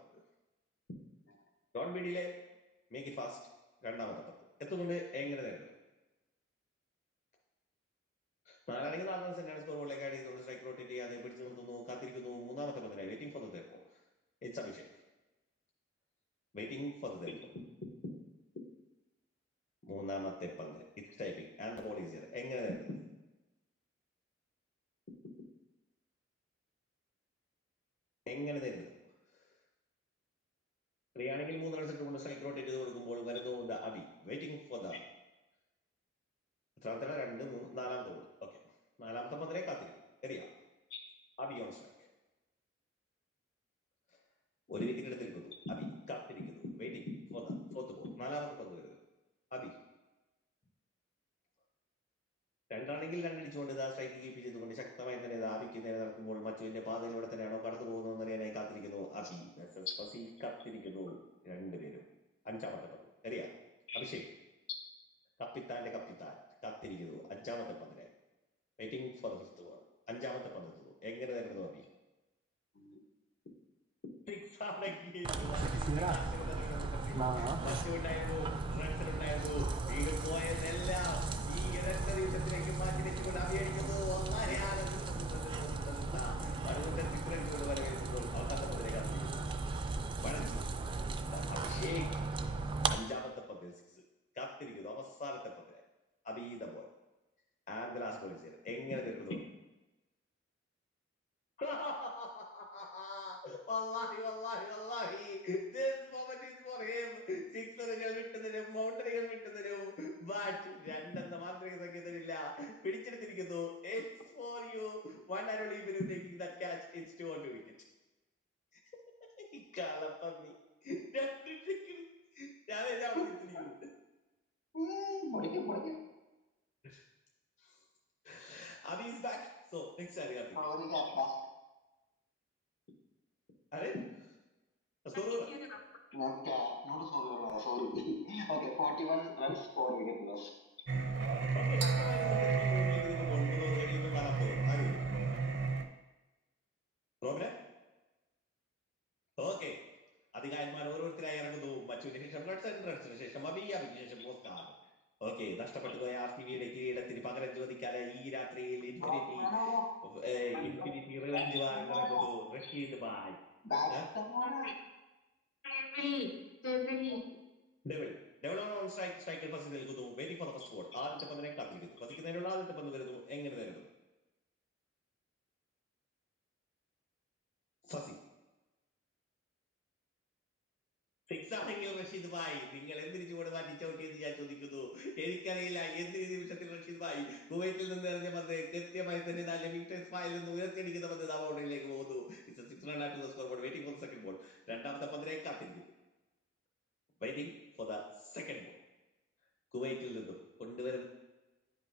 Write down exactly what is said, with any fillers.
Don't be delay, make it fast. രണ്ടാമത്തെ പത്ത് എത്തുന്നുണ്ട്, എങ്ങനെ നേടുന്നത്? നാലാണെങ്കിൽ നാല് റൺസ് തന്നെയാണ് സ്കോർ ബോളിലേക്ക് ആഡ് ചെയ്തുകൊണ്ട് സ്ട്രൈക്ക് റൊട്ടേറ്റ് ചെയ്യാതെ പിടിച്ചു നിർത്തുന്നു, കാത്തിരിക്കുന്നു. മൂന്നാമത്തെ പത്തിനായി waiting for the third ball. It's Abhishek waiting for the third ball. മൂന്നാമത്തെ പന്ത്, it's typing and the ball is here. എങ്ങനെ നേടുന്നത്? എങ്ങനെ നേരിടുന്നു? ത്രീ ആണെങ്കിൽ മൂന്ന് റൺസ് ഇട്ടുകൊണ്ട് സ്ട്രൈക്ക് റൊട്ടേറ്റ് ചെയ്ത് കൊടുക്കുമ്പോൾ വരുന്നു the Abi waiting for the എത്രാമത്തെ? രണ്ട് മൂന്ന് നാലാമത്തെ ബോൾ. ഓക്കെ, നാലാമത്തെ പന്തിനെ കാത്തിരിക്കുന്നു. എറിയ അബി ഓൺ സ്ട്രൈക്ക്. ഒരു വിക്കറ്റ് എടുത്തിരിക്കുന്നു അബി, കാത്തിരിക്കുന്നു, waiting for the fourth ball. നാലാമത്തെ പന്ത് വരുന്നു. അബി രണ്ടാണെങ്കിൽ രണ്ടടിച്ചുകൊണ്ട് ഇതാ സ്ട്രൈക്ക് കീപ്പ് ചെയ്തുകൊണ്ട് ശക്തമായി തന്നെ ഇതാ അബിക്ക് നേരെ നടക്കുമ്പോൾ മച്ചുവിന്റെ പാതയിൽ ഇവിടെ തന്നെയാണോ കടന്നു പോകുന്നതെന്ന് അറിയാനായി കാത്തിരിക്കുന്നു അബി വേഴ്സസ് ഫസി. കാത്തിരിക്കുന്നു രണ്ടുപേരും. അഞ്ചാമത്തെ പന്ത് എറിയ അഭിഷേക് കപ്പിത്താന്റെ കപ്പിത്താൻ കാത്തിരിക്കുന്നു അഞ്ചാമത്തെ പന്തിനായി. Waiting for the fifth ball. അഞ്ചാമത്തെ പന്ത് എത്തുന്നു. എങ്ങനെ നേരിടുന്നു അബി? സിക്സ് ആണെങ്കിൽ മച്ചുണ്ടായിരുന്നു, റൺസിലുണ്ടായിരുന്നു, വീണ്ടും പോയതെല്ലാം ഈ ഒരൊറ്റ ദിവസത്തിലേക്ക് മാറ്റി വെച്ചുകൊണ്ട് അഭിയടിക്കുന്നു. വളരെ അതുകൊണ്ട് ഡിഫറൻസുകൾ വരവേൽക്കുമ്പോൾ അവസാന പന്തിലേക്ക് അഭിഷേക് അഞ്ചാമത്തെ പന്തിൽ സിക്സ്. കാത്തിരിക്കുന്നു അവസാനത്തെ പന്തിനായി. Abi the ball and the last ball is here. എങ്ങനെ നേരിടുന്നു Abi? Wallahi, wallahi, wallahi. This moment is for him. സിക്സറുകൾ വിട്ടുതരും, ബൗണ്ടറികൾ വിട്ടുതരും, but രണ്ടെന്ന മാന്ത്രിക സംഗീതമില്ല, പിടിച്ചെടുത്തിരിക്കുന്നു. It's for you. One and only for you taking that catch. It's two on two wicket. കളപ്പന്നി രണ്ട് six ഞാൻ അവിടെ തിരിച്ചിരിക്കുന്നു. Abhi is back. So next time കാത്തിരിക്കും. അരെ score ഞാൻ ക്യാപ്റ്റനോട് sorry പറഞ്ഞ sorry. Okay, forty-one runs four wicket loss. റോബിനെ okay, അധികാരന്മാർ ഓരോരുത്തരായി ഇറങ്ങുന്നു. മച്ചുവിന് ശേഷം റൺസൺ, റൺസിന് ശേഷം അബി, അബിക്ക് ശേഷം ഓസ്കാർ. ഓക്കെ, നഷ്ടപ്പെട്ടു പോയ ആർ സി ബിയുടെ കിരീടത്തിന് പകരം ചോദിക്കാതെ ഈ രാത്രിയിൽ ഇൻഫിനിറ്റി ഇൻഫിനിറ്റി റിവഞ്ച് വാറണ്ട് ഇറങ്ങുന്നു. Rasheed bye devil devil on strike. സ്ട്രൈക്കിൽ ഫസി നിൽക്കുന്നു. Waiting for the first ball. ആദ്യത്തെ പന്തിനെ കാത്തിരിക്കുന്നു. ഫസിക്ക് നേരെയുള്ള ആദ്യത്തെ പന്ത് വരുന്നു. എങ്ങനെ നേരിടുന്നു ഫസി? സിക്സ് ആണെങ്കിൽ റഷീദ് ഭായ് നിങ്ങൾ എന്തിനു ചുവട് മാറ്റി ചവിട്ടിയെന്ന് ഞാൻ ചോദിക്കുന്നു. എനിക്കറിയില്ല എന്തിന് നിമിഷത്തിൽ റഷീദ് ഭായ് കുവൈറ്റിൽ നിന്ന് എറിഞ്ഞ പന്ത് കൃത്യമായി തന്നെ ഇതാ ലെമിംഗ്ടൺ സ്പായിൽ നിന്ന് ഉയർത്തിയടിക്കുന്ന പന്ത് ഇതാ ബൗണ്ടറിയിലേക്ക് പോകുന്നു. It's six run to the score board. Waiting for the second ball. രണ്ടാമത്തെ പന്തിനെ കാത്തിരിക്കുന്നു. Waiting for the second ball. കുവൈറ്റിൽ നിന്നും കൊണ്ടുവരും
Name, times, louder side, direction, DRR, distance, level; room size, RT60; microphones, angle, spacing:
voice 1, 1.7-2.3 2.9-3.4 3.8-4.3 4.6-5.6 8.5-13.8 14.4-14.9 16.5-17.5 19.8-22.8 28.3-28.9 31.1-35.0 36.8-38.3 38.5-38.6 39.0-39.9 40.2-40.5 41.4-41.9 44.7-46.4 46.8-47.0 47.3-47.4 48.0-49.0 49.5-49.7 52.7-59.9 60.1-61.2 61.4-62.0 62.4-63.5 63.9-64.2 65.4-66.3 66.6-68.1 68.8-69.8 70.1-71.8 74.3-89.4 90.2-90.6 91.3-92.1 92.9-94.0 94.3-95.8 96.2-96.8 97.7-99.4 101.6-117.6 119.2-120.5 120.8-122.0 122.3-123.9 126.8-127.0 127.6-127.8 128.2-130.6 133.7-133.9 135.0-135.5 141.5-145.0 147.2-147.6 149.4-149.8 150.3-154.7 155.2-159.7 160.0-163.4 163.9-164.0 167.8-173.8 177.9-178.2 181.3-195.8 197.2-198.7 199.7-201.0, left 2 dB, 40° left, 0 dB, 0.6 m, -41 dB
sound 1, 75.2-93.0, right 3 dB, 25° right, 0.3 m, -36 dB
voice 2, 124.7-126.0 130.5-131.4 136.1-140.5 159.0-159.9 161.3-162.3 163.6-164.7, left 3 dB, 60° left, 2 dB, 1.1 m, -36 dB
voice 3, 135.3-135.8 154.6-154.7 155.8-155.9 160.5-160.9 161.3-161.7 161.9-162.0 164.4-164.7 165.6-166.3 166.6-167.2 172.1-172.2, left 5 dB, 80° left, 2 dB, 0.9 m, -39 dB
Singing, 140.9-145.8, right 5 dB, 65° right, 0.6 m, -32 dB
9.3 x 5.3 x 2.6 m, 1.0 s
head